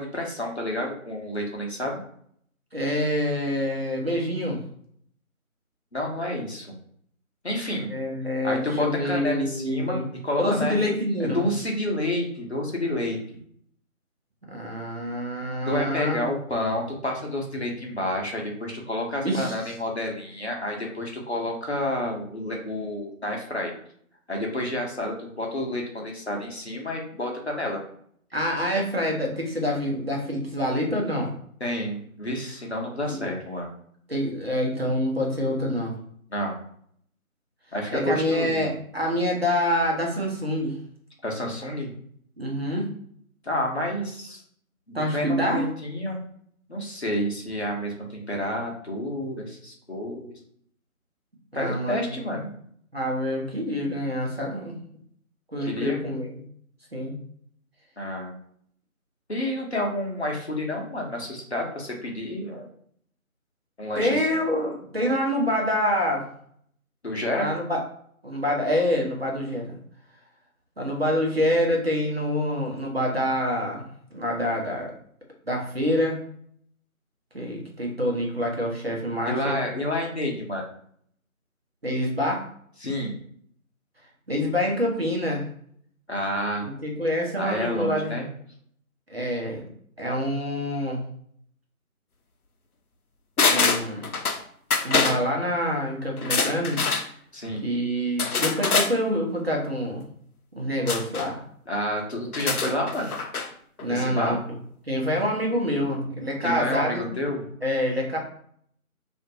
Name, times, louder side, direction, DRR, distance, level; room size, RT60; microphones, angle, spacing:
voice 1, 0.0-2.0 5.9-6.7 7.4-7.9 8.4-10.0 10.2-10.8 11.2-13.2 15.7-23.7 24.3-27.8 31.6-33.7 36.3-36.6 37.7-38.7 41.2-41.9 43.4-44.4 44.9-46.2 46.7-50.4 51.5-52.5 55.7-56.0 58.0-58.3 59.3-62.7 63.8-64.3 67.0-67.5 79.2-80.6 82.8-83.2 86.1-86.7 87.4-88.3 97.3-97.7 101.7-103.1 103.9-104.4 106.4-107.5, left 1 dB, 50° left, 0 dB, 0.8 m, -29 dB
voice 2, 2.7-4.6 7.9-10.0 10.4-11.4 14.5-16.3 19.2-19.5 28.3-31.3 33.1-33.2 34.1-36.0 37.9-40.8 42.4-42.9 44.9-45.7 51.5-52.2 52.9-54.8 55.5-56.4 56.9-57.2 64.0-66.2 67.3-67.8 68.2-69.8 70.8-74.9 75.5-76.2 77.3-79.6 81.8-82.5 84.3-85.4 86.6-88.2 89.1-89.6 90.0-91.0 93.5-94.0 94.8-96.8 97.6-100.1 100.6-101.4 103.8-104.4 104.8-107.1 107.6-108.2, equal, 45° right, -1 dB, 0.8 m, -26 dB
sound 1, 93.4-94.4 94.7-95.2 96.2-97.1 98.2-98.9 100.9-101.3 102.3-103.5 103.8-103.9, left 4 dB, 80° left, 0.6 m, -24 dB
2.8 x 2.5 x 2.7 m, 0.64 s
figure-of-eight pair, 165°, 43 cm